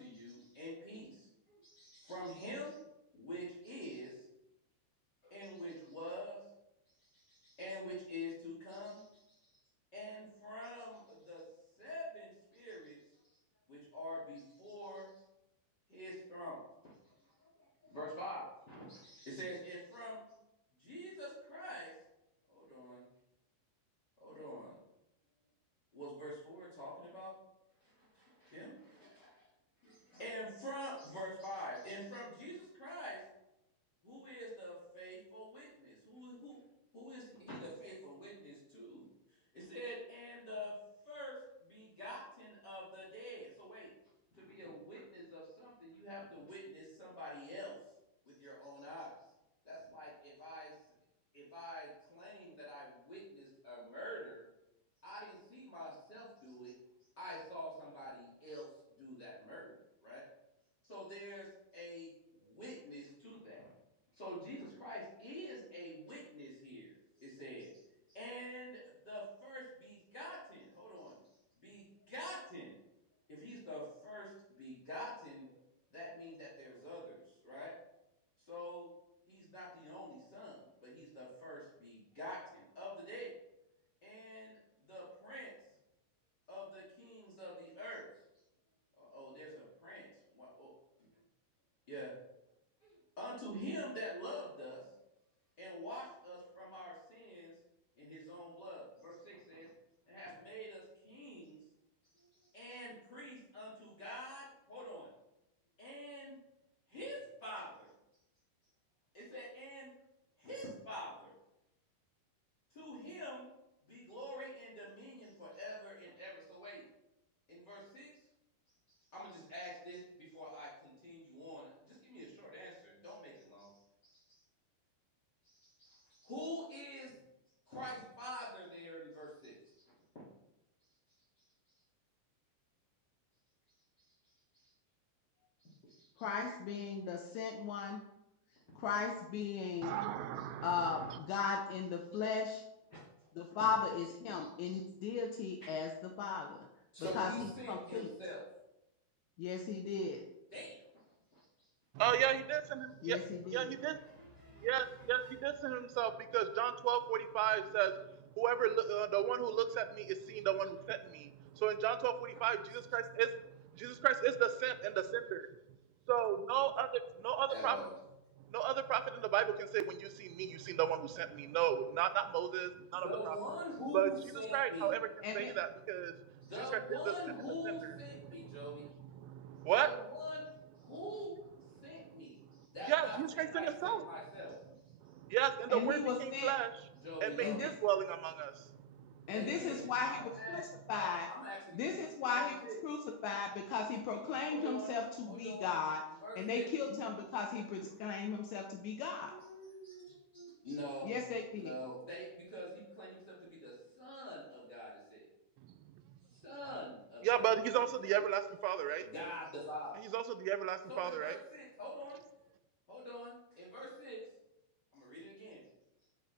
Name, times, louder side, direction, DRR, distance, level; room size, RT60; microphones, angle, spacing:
voice 1, 0.0-2.8 3.1-4.3 5.2-6.4 7.0-9.5 9.9-11.4 11.8-13.0 13.7-15.1 15.9-16.9 17.4-20.2 20.8-21.9 22.5-23.0 24.2-24.7 25.9-27.3 27.8-29.5 29.8-33.2 34.0-36.6 36.9-39.0 39.5-40.7 41.0-43.9 44.3-47.7 48.2-49.1 49.6-50.8 51.3-54.4 55.0-56.7 57.2-58.7 59.0-60.2 60.8-63.7 64.1-67.8 68.1-71.2 71.6-72.7 73.3-75.5 75.9-77.7 78.4-78.9 79.3-83.3 84.0-85.5 86.5-88.0 89.0-90.7 91.0-91.1 91.9-92.1 92.8-94.9 95.6-97.6 98.0-99.7 100.1-101.6 102.1-105.1 105.8-106.4 106.9-107.9 109.1-109.9 110.4-111.3 112.7-113.5 113.8-116.8 117.5-118.2 119.1-123.7 124.0-124.4 125.4-127.1 127.7-130.2 134.0-134.7 135.6-136.3 138.8-138.9 140.3-140.4 142.9-143.0 144.3-144.8 146.9-148.4 150.5-150.8 151.3-151.7 153.7-155.4 162.4-162.5 167.5-167.9 173.0-175.0 176.4-178.9 179.7-180.4 180.7-181.3 181.7-184.5 187.0-187.7 189.3-190.6 190.9-192.1 192.3-192.8 194.5-195.0 195.2-195.7 196.2-196.7 197.5-197.7 198.0-198.1 199.2-201.2 201.5-205.3 206.3-207.5 208.0-208.2 208.8-210.1 210.9-212.2 212.9-214.2 214.9-215.6, equal, 40° left, -7 dB, 1.5 m, -47 dB
voice 2, 136.2-138.0 138.8-140.0 140.6-142.6 143.4-146.7 147.2-148.1 149.4-150.2 153.0-153.8 175.2-175.5 185.7-186.5 187.4-187.7 189.3-191.3 191.7-192.6 192.8-196.0 196.4-199.3 201.0-201.7, left 6 dB, 80° left, 3 dB, 2.6 m, -37 dB
voice 3, 139.8-141.2 151.9-153.2 153.5-154.0 154.6-158.0 158.4-163.4 163.7-165.4 166.1-166.9 167.2-167.8 168.5-173.4 173.9-174.1 174.5-175.0 175.4-176.2 176.7-177.1 178.3-178.6 179.2-179.9 182.9-184.0 185.0-186.7 187.2-188.9 205.6-205.7 207.2-209.1 210.1-211.4, right 12 dB, 90° right, 12 dB, 3.2 m, -34 dB
9.8 x 6.4 x 3.4 m, 0.87 s
omnidirectional pair, 5.8 m